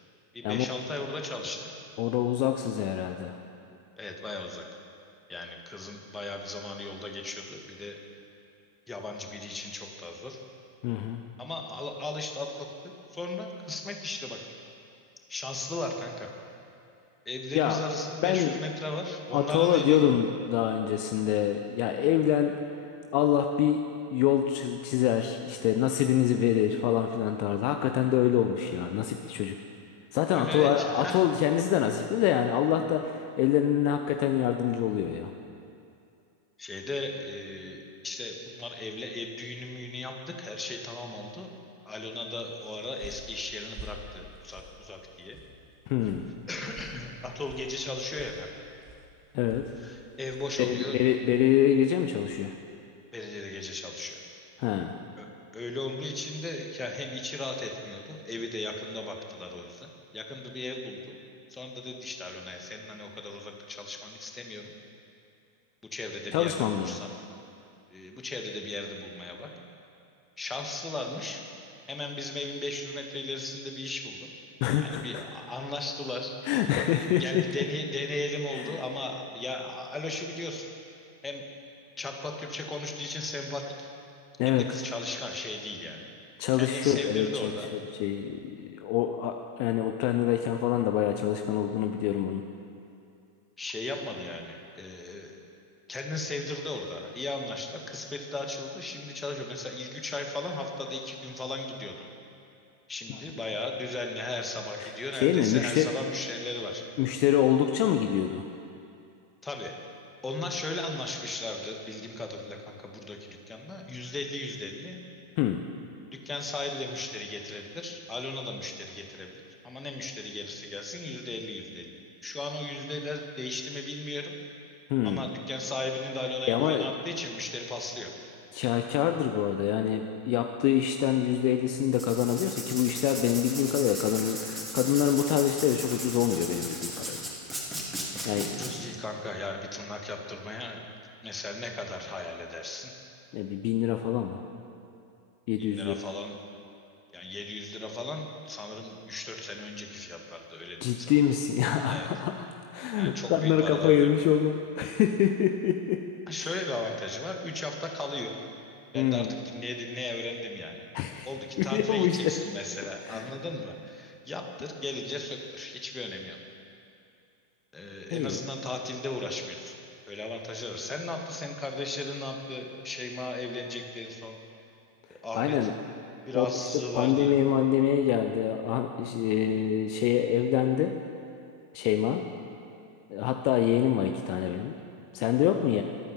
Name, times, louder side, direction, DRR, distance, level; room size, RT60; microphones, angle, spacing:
voice 1, 0.3-1.7 4.0-4.6 5.3-8.0 8.9-10.4 11.4-14.4 15.3-16.3 17.3-20.1 30.3-31.2 36.6-41.5 41.9-45.4 46.5-48.5 49.8-51.0 53.1-54.2 55.2-55.3 55.5-61.1 61.5-64.7 65.9-67.1 67.9-69.5 70.4-71.4 71.9-74.3 74.8-76.3 77.0-80.7 81.2-81.4 82.0-83.9 84.5-86.1 86.6-87.7 93.6-95.4 95.9-102.0 102.9-106.8 109.4-109.7 110.2-115.0 116.1-124.3 125.0-128.1 138.5-140.9 141.2-142.9 145.6-146.3 147.1-151.1 151.8-152.1 152.9-154.1 156.3-158.3 158.9-160.8 161.2-166.4 167.7-169.7 170.1-174.4 175.1-175.7 176.3-177.3, left 2 dB, 10° left, 1 dB, 2.0 m, -36 dB
voice 2, 2.0-3.3 10.8-11.2 17.5-17.8 18.2-18.6 19.3-22.5 23.1-23.8 24.1-29.5 30.1-35.3 45.9-46.2 49.3-49.6 50.6-52.5 54.6-55.0 66.3-67.0 74.6-75.2 76.4-77.4 78.5-78.8 84.4-84.6 86.4-87.5 88.0-92.4 104.8-104.9 105.2-105.9 107.0-108.4 115.4-115.6 124.9-125.3 126.5-126.9 128.5-137.2 138.2-138.6 143.3-144.4 145.5-145.9 150.8-152.4 152.7-156.0 156.4-156.5 158.9-159.3 160.9-161.3 161.6-162.3 163.1-163.3 168.1-168.4 175.3-175.7 176.3-176.5 176.9-180.9 181.7-182.2 183.1-184.7 185.1-185.8, left 11 dB, 45° left, 6 dB, 0.7 m, -26 dB
sound 1, 42.5-52.6, right 1 dB, 35° right, 1.9 m, -51 dB
Writing, 131.9-138.7, equal, 5° right, 2.8 m, -37 dB
25.0 x 8.9 x 5.7 m, 2.5 s
figure-of-eight pair, 90°, 0 cm